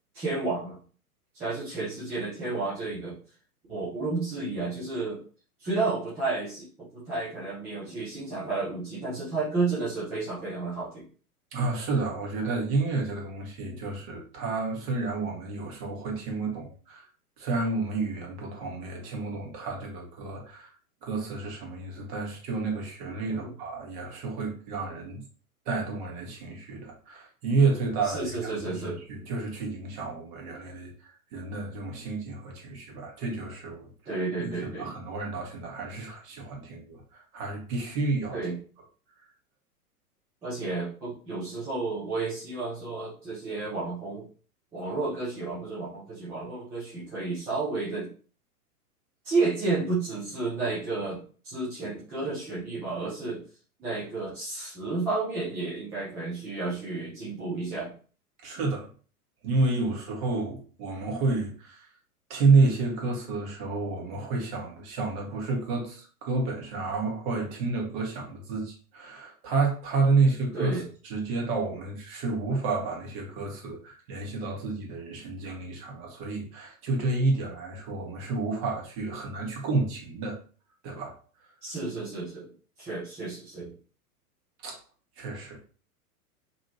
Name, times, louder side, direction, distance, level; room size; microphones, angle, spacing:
voice 1, 0.1-0.8 1.3-3.2 3.7-5.2 5.6-11.0 23.3-23.5 28.0-29.0 34.1-34.9 38.3-38.6 40.4-44.3 44.7-48.1 49.2-51.2 51.4-53.4 53.8-57.9 70.5-70.9 81.6-82.5 82.8-83.7, right 3 dB, 5° right, 0.3 m, -31 dB
voice 2, 11.5-17.0 17.4-20.7 21.0-25.2 25.7-28.2 28.6-30.9 31.3-33.9 34.6-38.4 58.4-58.9 59.4-61.8 62.3-70.7 71.1-80.4 80.8-81.1 84.6-84.8 85.2-85.6, right 3 dB, 40° right, 1.2 m, -30 dB
2.7 x 2.7 x 2.9 m
figure-of-eight pair, 105°, 46 cm